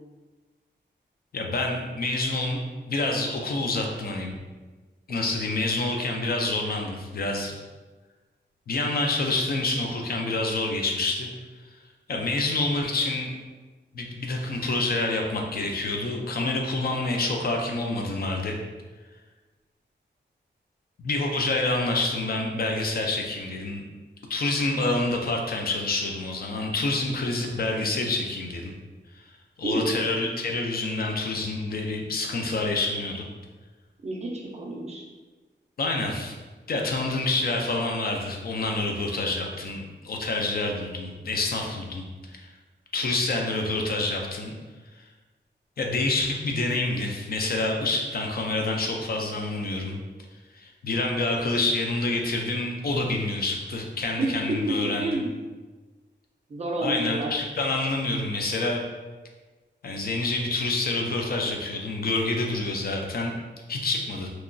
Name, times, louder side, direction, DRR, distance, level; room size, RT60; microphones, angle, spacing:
voice 1, 1.3-2.6 2.9-4.3 5.1-7.6 8.7-11.3 12.1-13.3 13.9-18.6 21.0-23.8 24.3-28.7 29.6-33.3 35.8-36.3 36.7-42.0 42.3-42.5 42.9-44.5 45.0-45.1 45.8-49.9 50.6-55.2 56.8-58.8 59.8-63.3 63.7-64.3, left 2 dB, 55° left, 1 dB, 0.4 m, -27 dB
voice 2, 34.0-35.0 54.2-55.4 56.5-57.3, right 1 dB, 35° right, -1 dB, 0.4 m, -29 dB
2.9 x 2.2 x 2.5 m, 1.3 s
wide cardioid pair, 175°, 19 cm